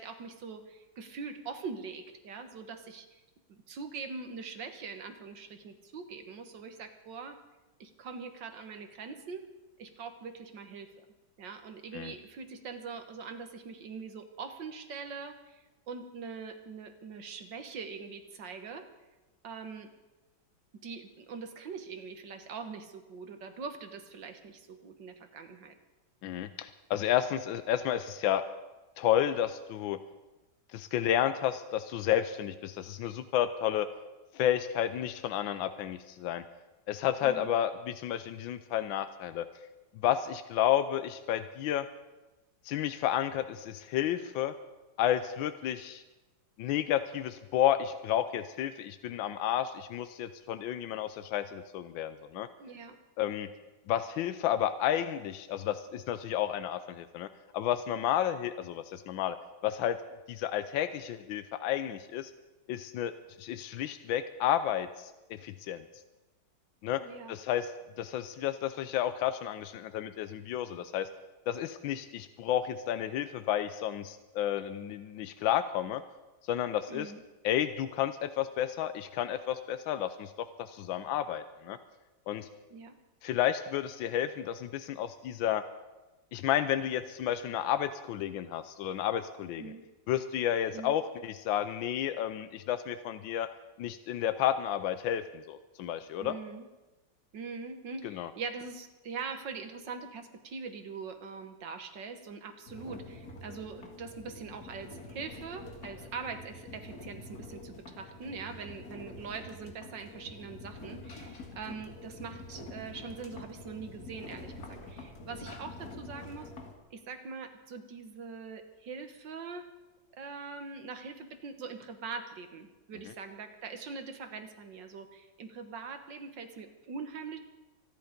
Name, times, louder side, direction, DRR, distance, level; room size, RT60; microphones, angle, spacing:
voice 1, 0.0-3.1 3.5-7.4 7.8-9.4 9.8-11.0 11.4-18.9 19.4-19.9 20.8-25.7 37.2-37.6 52.6-53.0 67.0-67.3 75.2-75.3 76.9-77.2 82.7-83.0 89.6-89.8 90.7-91.0 96.2-96.7 97.3-116.5 116.9-119.7 120.1-127.4, right 5 dB, 70° right, 7 dB, 2.0 m, -43 dB
voice 2, 26.2-28.4 29.0-30.0 30.7-33.9 34.3-36.4 36.9-39.5 40.0-41.9 42.6-44.5 45.0-46.0 46.6-52.5 53.2-53.5 53.9-57.3 57.5-59.4 59.6-60.0 60.3-62.3 62.7-63.1 63.4-65.8 66.8-67.0 67.3-67.7 68.0-71.1 71.5-76.0 76.5-77.1 77.4-81.8 82.3-82.5 83.2-85.6 86.3-89.7 90.1-93.5 93.8-96.4 98.0-98.3, left 11 dB, 85° left, 11 dB, 1.4 m, -31 dB
sound 1, 102.7-116.7, left 2 dB, 50° left, 2.3 m, -46 dB
25.0 x 10.5 x 5.1 m, 1.1 s
omnidirectional pair, 2.1 m